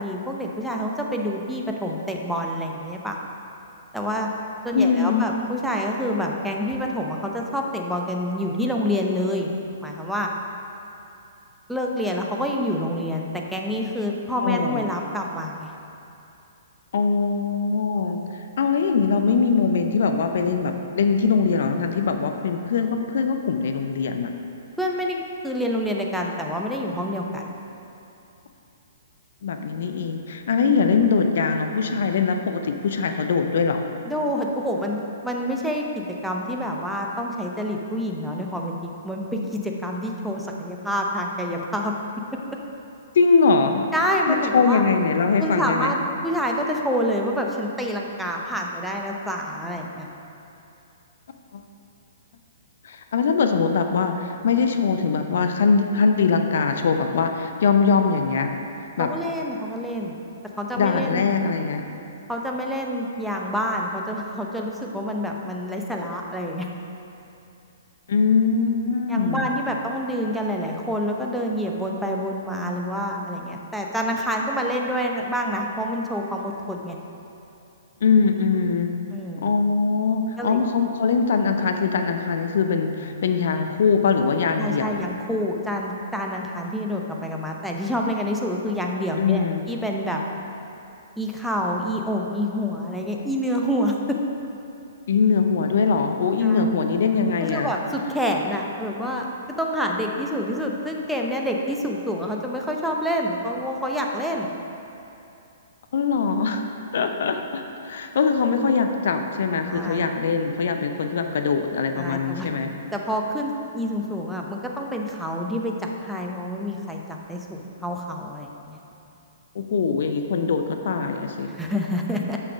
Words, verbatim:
มีพวกเด็กผู้ชายเขาจะไปดูพี่ประถมเตะบอลอะไรอย่างงี้ใช่เปล่าแต่ว่าส่วนอืใหญ่แล้วแบบมผู้ชายก็คือแบบแก๊งพี่ประถมอะเขาจะชอบเตะบอลกันอยู่ที่โรงเรียนเลยหมายความว่าเลิกเรียนแล้วเขาก็ยังอยู่โรงเรียน แต่แก๊งนี้คือพ่ออ๋แม่ต้องไปรับอกลับมาไงอ๋ออ้าวแล้วอย่างงี้เราไม่มีโมเมนต์ที่แบบว่าไปเล่นแบบเล่นที่โรงเรียนเหรอทั้งๆที่แบบว่าเป็นเพื่อนก็เพื่อนก็กลุ่มในโรงเรียนอะเพื่อนไม่ได้คือเรียนโรงเรียนเดียวกันแต่ว่าไม่ได้อยู่ห้องเดียวกันแบบนี้นี่เองอ่ะแล้วอย่าเล่นโดดยางเนาะผู้ชายเล่นแล้วปกติผู้ชายเขาโดดด้วยเหรอโดดโอ้โหมันมันไม่ใช่กิจกรรมที่แบบว่าต้องใช้จริตผู้หญิงเนาะในความเป็นจริงมันเป็นกิจกรรมที่โชว์ศักยภาพทางกายภาพ จริงเหรอใช่มัมันนโชแบบว์ว่ายังไงไหนเล่าให้คุณฟังสาได้ไหมมารถผู้ชายก็จะโชว์เลยว่าแบบฉันตีลังกาผ่านไปได้นะจ๊ะอะไรอย่างเงี้ยอ่ะแล้วถ้าเกิดสมมติแบบว่าไม่ได้โชว์ถึงแบบว่าขั้นขั้นตีลังกาโชว์แบบว่าย่อมย่อมอย่างเงี้ยแบบเขาก็เล่นเขาก็เล่นแต่เขาจะไม่ด่านเล่นแรกอะไรเงี้ยเขาจะไม่เล่นยางบ้านเขาจะเขาจะรู้สึกว่ามันแบบมันไร้สาระอะไรอย่างเงี้ยอืยางบ้านที่มแบบต้องเดินกันหลายๆคนแล้วก็เดินเหยียบวนไปวนมาหรือว่าอะไรเงี้ยแต่จันทร์อังคารก็มาเล่นด้วยบ้างนะเพราะมันโชว์ความอดทนไงอืมอืมอืมอ๋อก็อ๋อเลยเขาเขาเล่นจันทร์อังคารคือจันทร์อังคารนี่คือเป็นเป็นยางคู่ป่ะหรือว่ายางใช่เดี่ยวใช่ยางคู่จันทร์จันทร์อังคารที่กระโดดกลับไปกลับมาแต่ที่ชอบเล่นกันที่สุดก็คือยางเดี่ยวอืเนี่ยมที่เป็นแบบอีเข่าอีอกอีหัวอะไรเงี้ยอีเนื้อหัว อิงเหนือหัวด้วยเหรอโอ้อิงใช่เหนือหัวนี่เล่นยังไงก็คืออ่ะแบบสุดแขนอะแบบว่าก็ต้องหาเด็กที่สูงที่สุดซึ่งเกมเนี้ยเด็กที่สูงสูงเขาจะไม่ค่อยชอบเล่นเพราะว่าเขาอยากเล่นอ๋อเหรอก็คือเขาไม่ค่อยอยากจับใช่ไหมคือเขาอยากเล่นเขาอยากเป็นคนที่แบบกระโดดอะไรประใช่มาณแต่ว่านี้ใช่ไหมแต่พอขึ้นอีสูงสูงอะมันก็ต้องเป็นเขาที่ไปจับให้เพราะไม่มีใครจับได้สูงเท่าเขาอะไรอย่างเงี้ย โอ้โหอย่างนี้คนโดดก็ตายอะสิ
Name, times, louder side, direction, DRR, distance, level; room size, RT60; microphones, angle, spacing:
voice 1, 0.0-3.2 3.9-4.3 4.6-9.5 9.8-10.3 11.7-15.7 24.8-27.5 34.1-41.9 43.9-44.8 45.4-46.0 46.2-50.1 59.0-60.2 60.6-61.3 62.3-66.7 69.1-77.0 79.1-79.5 80.4-80.6 84.6-90.2 91.2-94.2 96.4-96.6 97.4-99.3 99.6-104.5 109.6-110.0 112.0-112.5 112.9-118.8 121.5-122.4, equal, ahead, -1 dB, 0.8 m, -27 dB
voice 2, 4.7-5.3 14.4-14.8 16.9-24.3 29.4-33.8 43.1-43.8 44.3-45.9 51.5-51.6 52.8-58.5 59.0-59.1 60.8-61.8 68.1-69.5 78.0-78.9 79.4-85.1 89.2-89.7 95.1-97.7 105.9-106.6 106.9-112.7 119.5-121.5, left 5 dB, 60° left, 6 dB, 0.5 m, -22 dB
6.6 x 5.9 x 5.1 m, 2.7 s
figure-of-eight pair, 120°, 0 cm